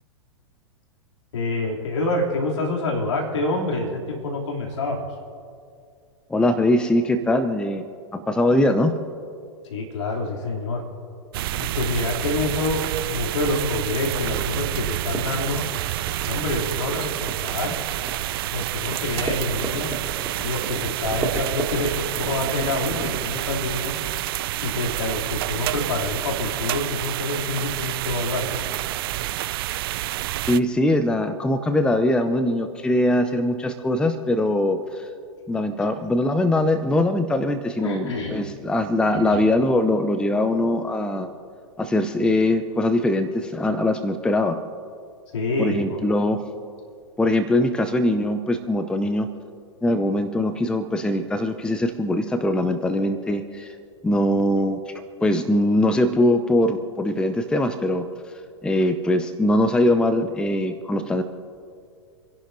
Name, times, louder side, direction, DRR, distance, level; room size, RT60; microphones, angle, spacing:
voice 1, 1.3-5.1 8.5-8.6 9.7-10.8 11.5-15.6 16.2-17.7 18.4-19.9 20.4-23.9 24.6-28.6 35.8-35.9 37.8-38.4 39.1-39.4 45.3-46.0 55.8-55.9, left 2 dB, 65° left, -1 dB, 3.1 m, -27 dB
voice 2, 6.3-7.8 8.1-8.9 30.5-35.1 35.5-41.3 41.8-44.6 45.6-46.4 47.2-49.3 49.8-53.8 54.0-58.1 58.6-61.2, left 1 dB, 5° left, 9 dB, 0.6 m, -22 dB
sound 1, 11.3-30.6, right 15 dB, 50° right, 0.4 m, -28 dB
sound 2, 13.5-24.3, right 4 dB, 15° right, 2.4 m, -35 dB
28.5 x 11.0 x 2.7 m, 2.3 s
figure-of-eight pair, 100°, 16 cm